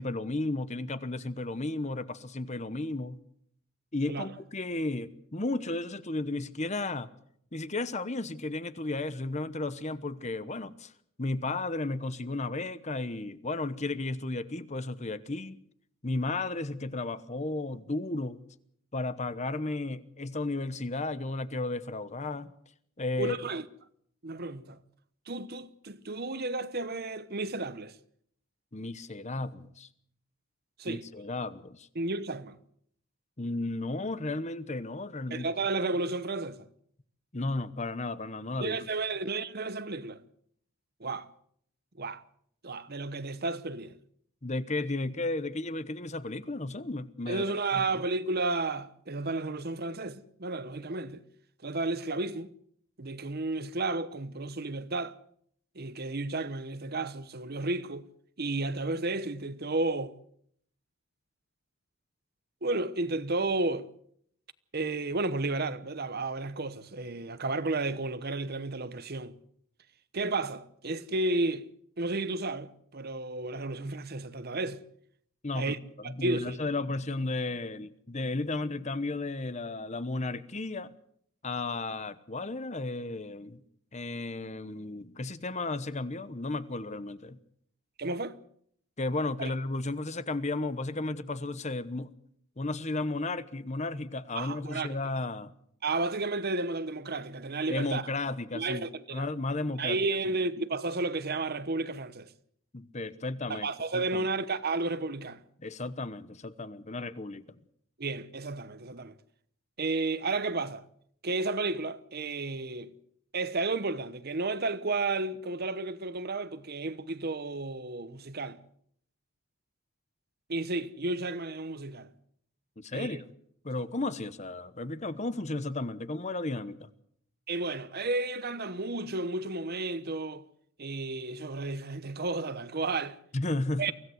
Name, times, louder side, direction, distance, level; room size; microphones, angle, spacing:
voice 1, 0.0-3.2 3.9-7.1 7.5-10.9 11.2-15.6 16.0-18.4 18.9-22.5 23.0-23.4 28.7-29.9 30.9-31.9 33.4-35.5 37.3-38.8 44.4-47.4 47.7-47.8 75.4-80.9 81.4-83.6 83.9-87.4 89.0-92.1 92.6-95.5 97.7-98.9 99.1-100.0 102.7-103.7 103.9-104.3 105.6-107.4 122.8-123.2 123.6-126.9 133.3-133.9, left 2 dB, 30° left, 1.0 m, -34 dB
voice 2, 23.2-23.6 24.2-24.8 25.3-28.0 30.8-31.0 31.9-32.6 35.3-36.7 38.6-40.2 41.0-41.3 42.0-42.2 42.6-44.0 47.3-51.2 51.6-52.5 53.0-55.1 55.7-58.1 58.4-60.1 62.6-63.9 64.7-69.4 70.1-71.7 72.0-74.8 75.5-75.8 76.0-76.6 88.0-88.4 94.3-95.0 95.8-98.0 98.5-99.3 99.8-102.3 103.5-105.4 108.0-109.2 109.8-110.9 111.2-112.9 113.3-118.6 120.5-122.1 122.9-123.2 127.5-130.4 130.8-133.2 133.8-133.9, right 3 dB, 45° right, 1.0 m, -32 dB
24.0 x 16.5 x 7.9 m
head